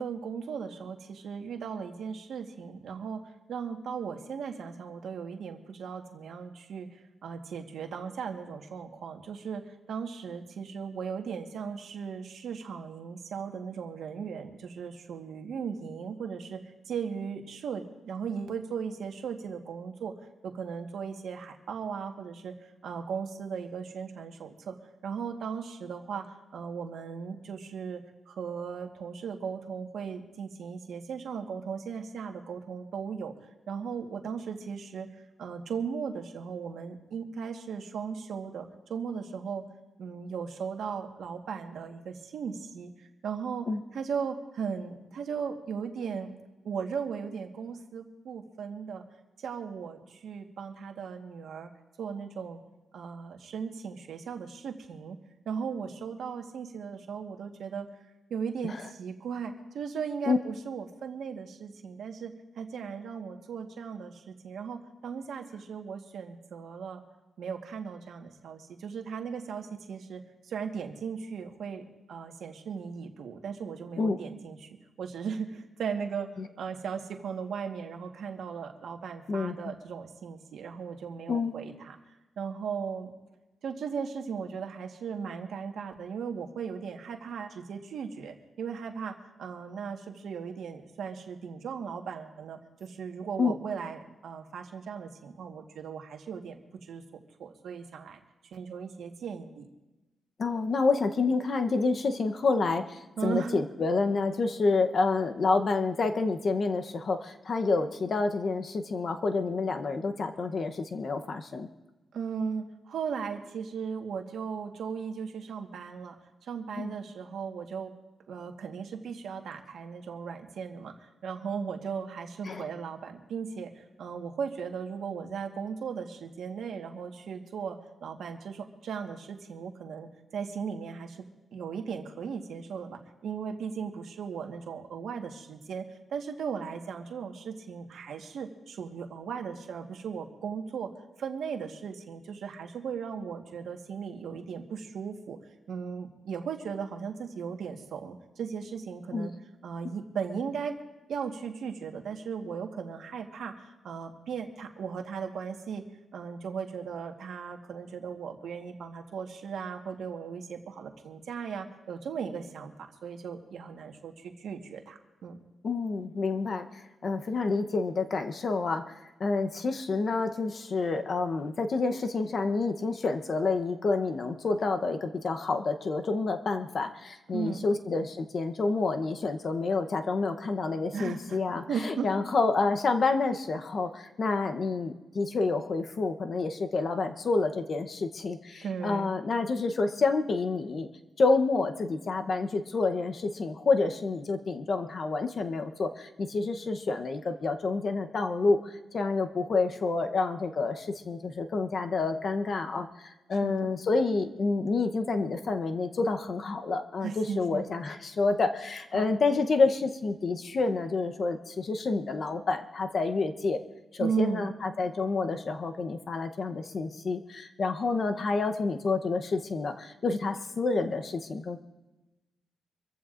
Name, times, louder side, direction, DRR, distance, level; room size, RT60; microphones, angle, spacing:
voice 1, 0.0-3.2 3.5-20.1 20.4-24.8 25.0-33.3 33.7-39.6 40.0-43.7 43.9-46.3 46.6-49.0 49.4-51.7 52.0-52.6 52.9-55.2 55.4-57.9 58.3-62.3 62.6-67.0 67.4-74.7 75.0-76.3 76.6-82.0 82.4-83.1 83.6-97.0 97.4-98.2 98.5-99.7 103.2-103.6 112.1-116.2 116.4-117.9 118.3-131.2 131.5-135.9 136.1-140.9 141.2-145.4 145.7-149.3 149.6-150.8 151.1-155.8 156.1-165.4 177.3-177.7 180.9-181.4 181.7-182.1 188.6-189.2 203.3-203.7 207.0-207.6 208.9-209.1 214.0-214.5, right 6 dB, 80° right, 4 dB, 1.4 m, -37 dB
voice 2, 79.3-79.7 81.3-81.5 93.4-93.6 100.4-111.7 116.8-116.9 122.4-122.6 149.1-149.3 165.6-190.9 191.2-213.6 213.9-221.6, left 3 dB, 45° left, 7 dB, 0.8 m, -28 dB
26.0 x 15.0 x 2.5 m, 1.1 s
wide cardioid pair, 140°, 0 cm